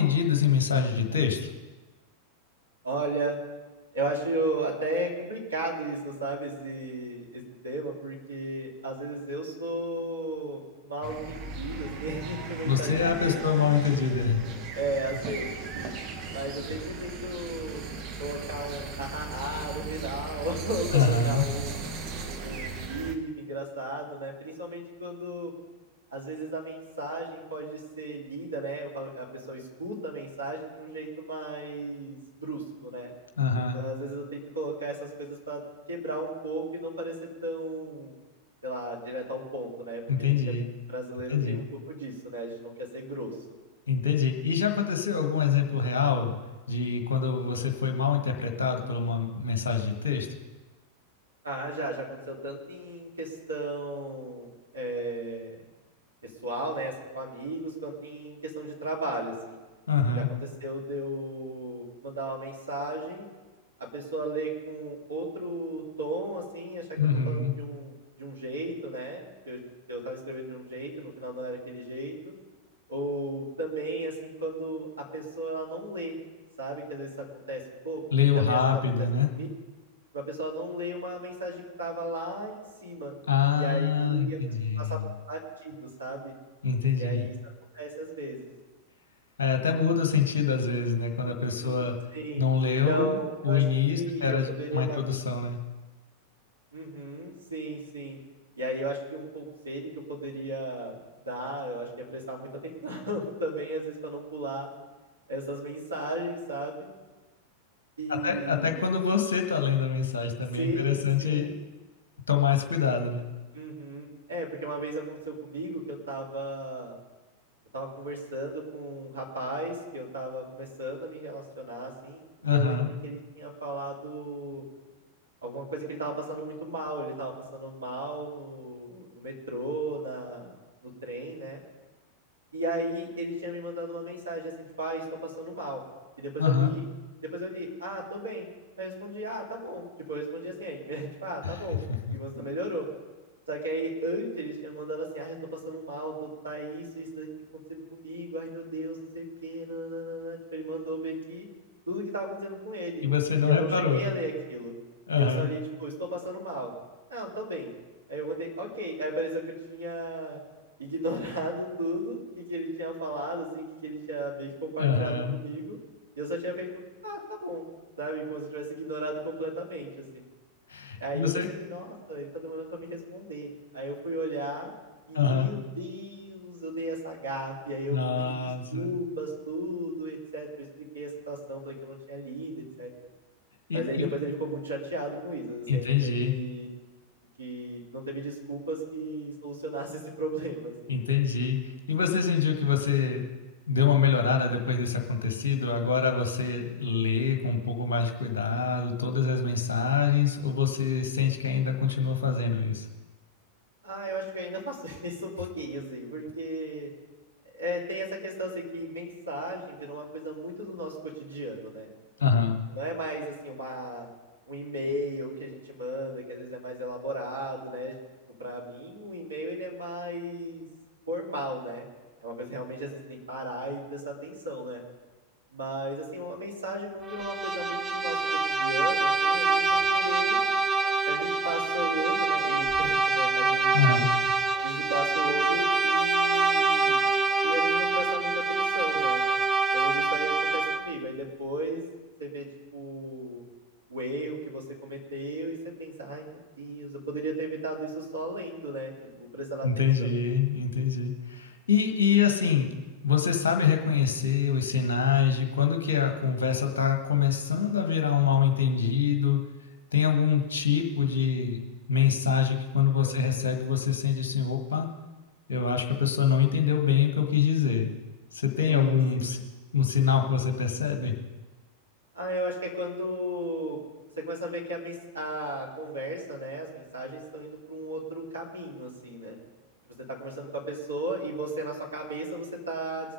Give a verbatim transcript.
entendidas em mensagem de texto? Olha, eu acho até complicado isso, sabe, esse esse tema, porque às vezes eu sou mal entendido, assim, com Você mensagem é de a pessoa texto. mal entendida. É, às vezes. Mas eu sempre tento colocar um "hahaha" no final, ou colocar Aham. um um gif engraçado, né, principalmente quando, às vezes, a mensagem pode ser lida, né, a a pessoa escuta a mensagem de um jeito mais brusco, né. Então, Aham. às vezes, eu tento colocar essas coisas pra quebrar um pouco e não parecer tão, sei lá, direto ao ponto, né, porque a gente é Entendi, brasileiro tem um entendi. pouco disso, né, a gente não quer ser grosso. Entendi. E já aconteceu algum exemplo real de quando você foi mal interpretado por uma mensagem de texto? Ah, já, já aconteceu tanto em questão, eh, pessoal, né, assim, com amigos, quanto em questão de trabalho, assim. Já Aham. aconteceu de eu mandar uma mensagem, a pessoa ler com outro tom, assim, achar que eu tô falando de Uhum. um de um jeito, né, que eu que eu estava escrevendo de um jeito, no final não era aquele jeito. Ou também, assim, quando a pessoa ela não lê, sabe, que às vezes isso acontece um pouco, e Leu também às vezes rápido, acontece né? comigo, tipo, a pessoa não lê uma mensagem que estava lá em cima, e Ah, aí passa entendi. batido, sabe. E aí isso Entendi. acontece às vezes. É, até muda o sentido às vezes, né, quando a pessoa Sim, não leu então eu o acho início, que que era eu uma deveria introdução, né. Uhum, sim, sim. E aí eu acho que um conselho que eu poderia dar, eu acho que é prestar muita atenção também, às vezes, pra não pular essas mensagens, sabe. Até até quando E você tá lendo a mensagem também é sim, sim. interessante tomar esse cuidado, né. Uhum. É, porque uma vez aconteceu comigo que eu estava eu estava conversando com um rapaz, que eu estava começando a me relacionar, assim, e eu lembro que Aham. ele tinha falado alguma coisa que ele estava passando muito mal, ele estava passando mal no no metrô, na no trem, né. E aí ele tinha me mandado uma mensagem, assim, tipo: "Ai, estou passando mal". E depois eu Aham. li depois eu li: "Ah, tô bem". Aí eu respondi: "Ah, tá bom". Tipo, eu respondi assim, tipo: "Ah, tá bom". E você melhorou. Só que aí antes ele tinha mandado assim: "Ai, eu tô passando mal, tô tá isso, isso daqui acontecendo comigo, ai meu Deus, não sei o quê, nã nã nã nã nã". Tipo, ele mandou meio que tudo que estava acontecendo com E ele. você não E eu não cheguei a reparou? ler aquilo. Eu só Aham. li, tipo: "Estou passando mal". "Não, tô bem". Aí eu mandei: "Ok". Aí pareceu que eu tinha ignorado tudo que que ele tinha falado, assim, que que ele tinha meio que compartilhado Aham. comigo, e eu só tinha feito: "Ah, tá bom", sabe, como se eu tivesse ignorado completamente, assim. E Aí eu pensei assim: você "Nossa, ele tá demorando pra me responder". Aí eu fui olhar e, meu Aham. Deus, eu dei essa gafe, aí eu pedi Nossa. desculpas, tudo, etcétera. Eu expliquei a situação, falei que eu não tinha lido, etcétera. E Mas aí e depois ele ficou muito chateado com isso, assim, achou Entendi. que que não teve desculpas que solucionasse esse problema, assim. Entendi. E você sentiu que você deu uma melhorada depois desse acontecido? Agora você lê com um pouco mais de cuidado todas as mensagens ou você sente que ainda continua fazendo isso? Ah, eu acho que ainda faço isso um pouquinho, assim, porque, eh, tem essa questão, assim, que mensagem virou uma coisa muito do nosso cotidiano, né. Não Aham. é mais, assim, uma um e-mail que a gente manda, que às vezes é mais elaborado, né. Tipo, pra mim um e-mail ele é mais formal, né. É uma coisa que realmente, às vezes, tem que parar e prestar atenção, né. Mas, assim, uma mensagem como virou uma coisa muito do nosso cotidiano, assim, às vezes sem querer, a gente passa o olho, né, eles pensam, né, a gente Aham. a gente passa o olho e e às vezes não presta muita atenção, né. Pelo menos isso aí acontece comigo, aí depois você vê, tipo, o erro que você cometeu e você pensa: "Ai meu Deus, eu poderia ter evitado isso só lendo, né, tipo, prestando atenção". Entendi, entendi. E e, assim, você sabe reconhecer os sinais de quando que a conversa tá começando a virar um mal-entendido? Tem algum tipo de mensagem que quando você recebe você sente assim: "Opa, eu acho que a pessoa não entendeu bem o que eu quis dizer". Você tem Sim, algum sim. si um sinal que você percebe? Ah, eu acho que é quando você começa a ver que a mens a conversa, né, as mensagens estão indo pra um outro caminho, assim, né. Você tá conversando com a pessoa e você na sua cabeça você tá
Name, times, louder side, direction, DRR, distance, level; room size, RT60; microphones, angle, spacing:
voice 1, 0.0-1.5 12.6-14.4 20.9-21.5 33.4-33.8 40.1-40.6 41.3-41.6 43.9-46.3 46.7-50.3 59.9-60.3 67.0-67.5 78.1-79.3 83.3-85.0 86.6-87.3 89.4-92.0 92.4-93.2 93.4-95.6 108.1-111.5 112.3-113.2 122.4-122.9 136.4-136.7 141.4-141.6 153.0-154.1 155.1-155.5 164.8-165.3 170.7-171.5 175.1-175.5 177.9-178.9 183.7-184.1 185.7-186.3 190.9-193.2 193.7-202.9 212.2-212.6 233.7-234.1 249.6-252.7 253.0-259.4 259.9-261.6 261.9-264.9 265.5-267.9 268.3-269.4 269.7-271.1, left 7 dB, 65° left, 4 dB, 1.4 m, -25 dB
voice 2, 2.8-3.4 3.9-13.6 14.7-16.0 16.3-17.8 18.2-21.9 22.4-25.5 26.1-33.1 33.7-35.6 35.9-38.1 38.6-40.5 40.9-43.3 51.4-54.5 54.7-55.6 56.2-59.6 60.1-63.3 63.8-67.0 67.2-69.6 69.9-72.3 72.9-76.2 76.6-79.1 79.3-79.5 80.1-83.1 83.5-84.4 84.8-85.0 85.3-86.3 87.0-87.3 87.7-88.5 91.2-92.4 92.8-93.6 93.9-95.0 96.7-98.2 98.5-101.0 101.2-104.7 105.3-106.9 108.0-108.8 110.5-111.5 113.5-116.9 117.7-124.6 125.4-130.5 130.8-131.6 132.5-135.8 136.2-136.8 137.2-138.5 138.8-142.9 143.5-151.5 151.9-153.0 153.4-154.7 155.2-156.7 157.1-157.7 158.1-160.4 160.8-165.8 166.2-166.7 167.0-167.6 168.0-170.2 171.0-174.7 175.1-182.9 183.7-186.7 187.4-190.7 203.8-206.9 207.5-211.9 212.7-214.1 214.5-218.0 218.4-220.7 221.1-221.9 222.2-224.8 225.5-230.4 231.1-234.1 234.6-237.0 237.4-239.2 239.7-241.8 242.2-242.5 242.7-243.5 243.9-250.1 263.0-263.4 268.6-269.3 272.1-273.8 274.2-279.4 280.1-283.1, right 1 dB, 75° right, -2 dB, 3.4 m, -35 dB
sound 1, 11.0-23.2, right 4 dB, 40° right, 1.2 m, -37 dB
Bowed string instrument, 227.1-241.0, right 3 dB, 10° right, 0.9 m, -25 dB
22.0 x 7.6 x 5.2 m, 1.2 s
figure-of-eight pair, 90°, 0 cm